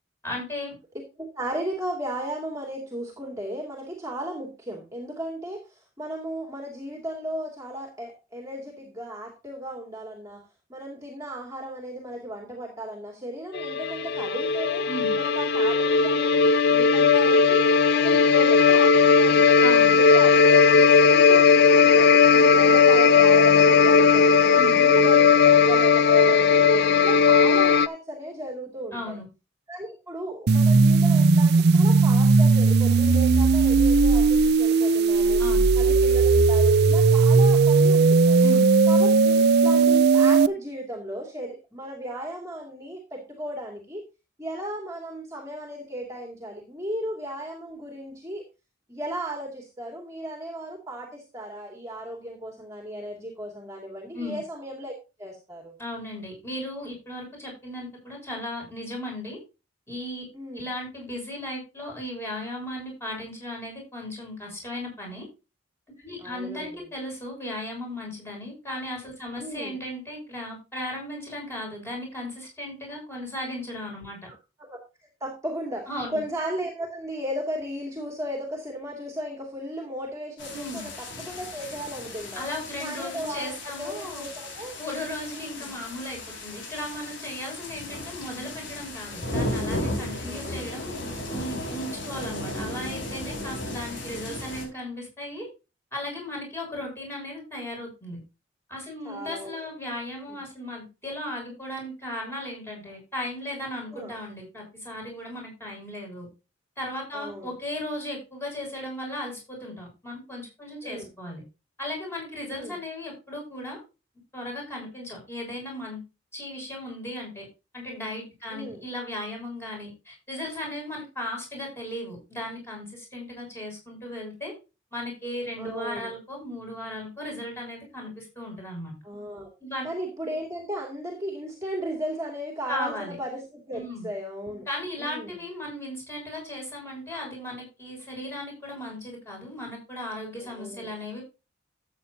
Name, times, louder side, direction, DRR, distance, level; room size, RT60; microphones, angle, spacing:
voice 1, 0.2-0.7 14.9-15.1 19.6-19.9 24.5-24.8 28.9-29.2 35.4-35.7 38.4-38.7 54.1-54.4 55.8-59.4 59.9-60.2 60.5-65.3 66.0-74.3 75.9-76.2 80.5-80.9 82.3-84.2 84.8-95.5 95.9-98.2 98.7-106.3 106.8-111.4 111.8-113.8 114.3-116.0 116.3-117.4 117.7-124.5 124.9-128.9 129.6-129.9 132.7-133.1 133.7-134.1 134.7-141.2, left 1 dB, 15° left, -1 dB, 6.9 m, -36 dB
voice 2, 1.2-10.4 10.7-14.8 15.1-17.7 17.9-19.6 19.9-24.5 24.8-29.2 29.7-35.4 35.7-38.4 38.9-44.0 44.4-48.4 48.9-54.9 55.2-55.7 60.3-60.6 66.2-66.9 69.4-69.8 74.3-74.8 75.2-82.4 82.8-84.8 85.3-85.7 90.2-90.6 99.0-99.6 99.8-99.9 103.9-104.1 107.1-107.5 110.8-111.1 112.5-112.8 118.5-118.8 125.6-126.1 129.0-129.5 129.8-134.7 135.0-135.4 140.4-140.9, right 1 dB, 15° right, 0 dB, 2.4 m, -35 dB
sound 1, 13.5-27.9, left 5 dB, 60° left, 0.6 m, -17 dB
sound 2, 30.5-40.5, right 4 dB, 55° right, 0.5 m, -18 dB
lluvia y trueno lejano, 80.4-94.6, left 1 dB, 75° left, 4.8 m, -35 dB
14.0 x 8.5 x 2.7 m, 0.29 s
head